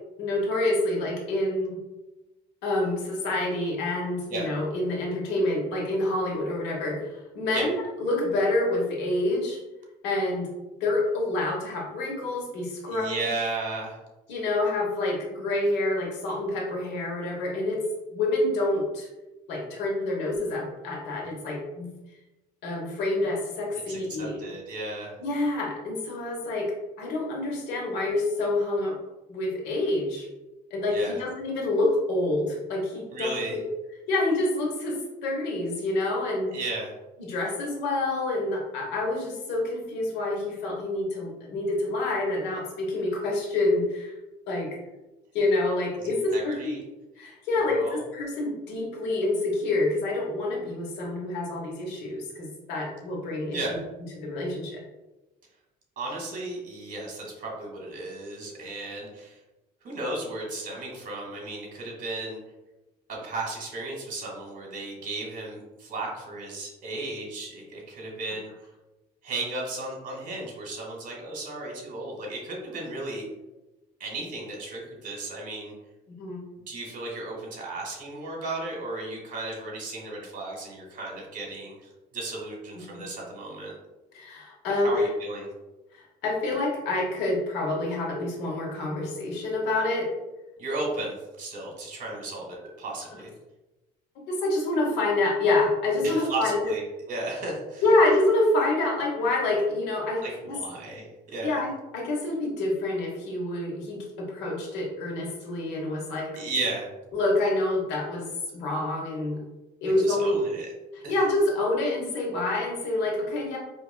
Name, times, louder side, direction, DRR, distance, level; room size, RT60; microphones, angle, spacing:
voice 1, 0.2-1.8 2.6-7.7 8.0-9.6 10.0-10.5 10.8-13.1 14.3-17.8 18.1-19.1 19.5-21.9 22.6-24.5 25.2-26.7 27.0-28.9 29.3-30.3 30.7-33.6 34.1-36.5 37.2-44.1 44.5-44.7 45.3-46.7 47.2-53.7 54.1-54.8 76.2-76.4 82.9-83.1 84.1-85.1 85.9-90.1 94.3-96.7 97.8-100.5 101.4-101.7 101.9-106.3 107.1-108.2 108.5-109.4 109.8-110.4 111.1-113.6, left 2 dB, 90° left, -2 dB, 1.1 m, -27 dB
voice 2, 12.9-14.0 23.9-25.1 30.9-31.2 33.1-33.6 36.5-36.9 46.3-46.8 47.5-48.0 53.5-53.7 56.0-59.4 59.8-62.4 63.1-68.5 69.2-73.3 74.0-75.7 76.7-83.7 84.8-85.5 90.6-93.3 96.0-96.8 97.1-97.8 100.2-101.6 106.3-106.9 110.0-110.7 111.0-111.1, right 2 dB, 55° right, -1 dB, 1.5 m, -34 dB
4.6 x 2.8 x 2.2 m, 1.0 s
cardioid pair, 110°, 17 cm